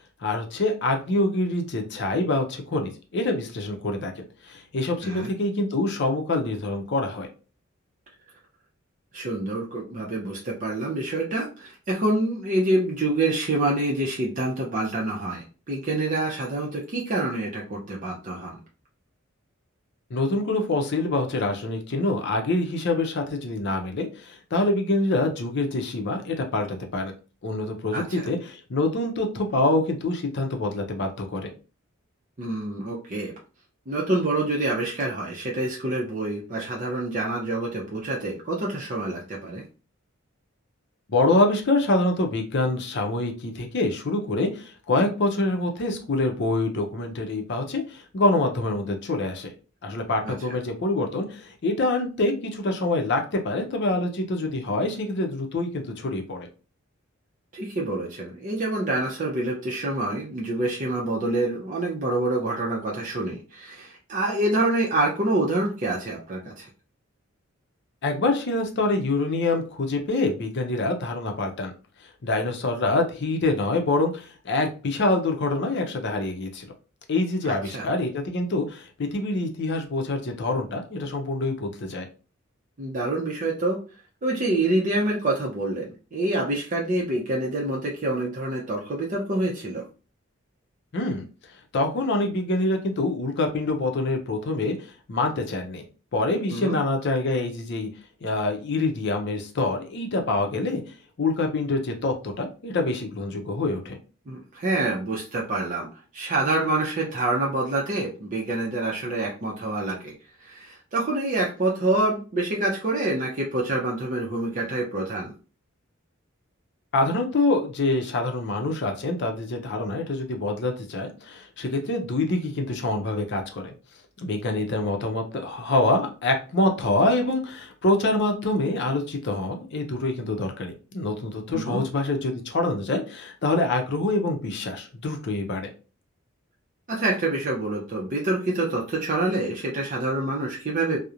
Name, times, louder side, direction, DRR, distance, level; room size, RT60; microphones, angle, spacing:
voice 1, 0.2-4.1 4.4-7.3 20.1-27.1 27.4-31.5 41.1-49.5 49.8-56.5 68.0-71.7 72.2-76.7 77.1-82.1 90.9-91.3 91.7-94.8 95.1-95.8 96.1-97.9 98.2-100.8 101.2-104.0 116.9-123.7 124.2-135.7, left 2 dB, 55° left, 4 dB, 0.5 m, -25 dB
voice 2, 9.1-18.6 27.9-28.3 32.4-33.3 33.9-39.6 50.2-50.3 57.5-66.7 77.4-77.9 82.8-83.8 84.2-89.8 96.5-96.8 104.3-105.9 106.1-110.1 110.4-115.3 131.5-131.8 136.9-141.0, right 2 dB, 40° right, -3 dB, 0.5 m, -26 dB
2.9 x 2.0 x 2.4 m, 0.34 s
head